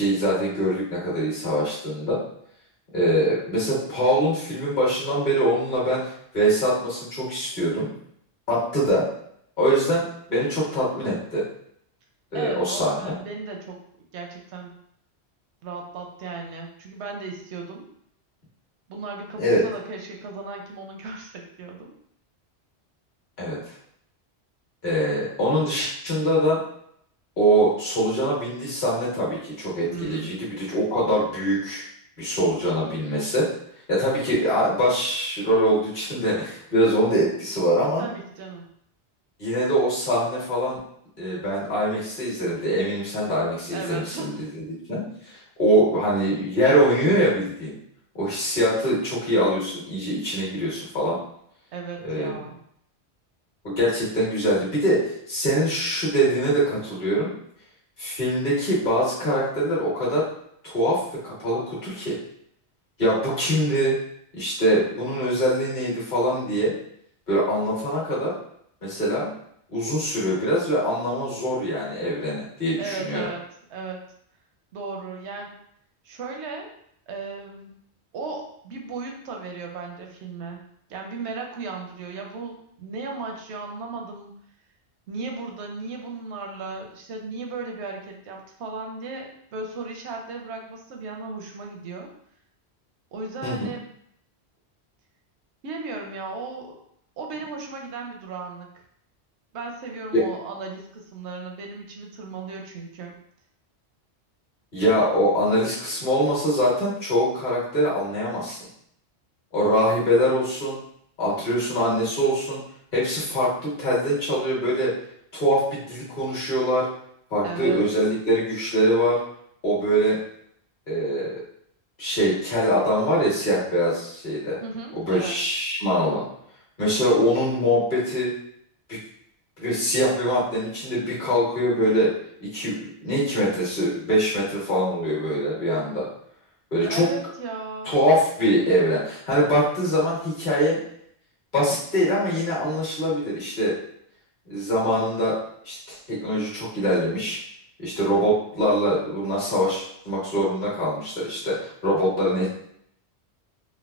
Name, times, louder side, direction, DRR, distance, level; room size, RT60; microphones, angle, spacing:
voice 1, 0.0-2.2 2.9-6.0 6.3-7.9 8.5-9.1 9.6-10.0 10.3-11.4 12.3-13.1 19.4-19.6 23.4-23.6 24.8-26.6 27.4-31.8 32.2-33.5 33.9-38.0 39.4-40.8 41.2-44.5 44.9-47.8 48.1-51.2 52.0-52.3 53.6-57.3 58.0-60.3 60.6-62.2 63.0-64.0 64.3-66.7 67.3-68.3 68.8-69.3 69.7-73.2 93.4-93.7 100.1-100.2 104.7-108.6 109.5-110.8 111.2-112.6 112.9-114.9 115.4-116.9 117.3-119.2 119.6-120.2 120.9-121.3 122.0-124.6 124.9-126.2 126.8-128.3 128.9-129.0 129.6-132.1 132.4-136.1 136.7-137.1 137.8-140.8 141.5-143.8 144.5-145.4 145.6-147.4 147.8-152.5, equal, 45° left, -7 dB, 1.2 m, -23 dB
voice 2, 12.3-13.8 14.1-14.7 15.6-17.8 18.9-21.9 29.9-30.5 38.0-38.7 43.7-44.4 51.7-52.6 72.8-73.4 73.7-74.0 74.7-75.5 76.0-76.7 77.1-77.7 78.1-80.6 80.9-84.3 85.1-92.1 93.1-93.9 95.6-96.8 97.2-98.7 99.5-103.1 117.4-117.8 124.6-125.4 136.8-138.0, right 4 dB, 85° right, 2 dB, 0.9 m, -35 dB
3.3 x 2.0 x 2.3 m, 0.68 s
omnidirectional pair, 1.1 m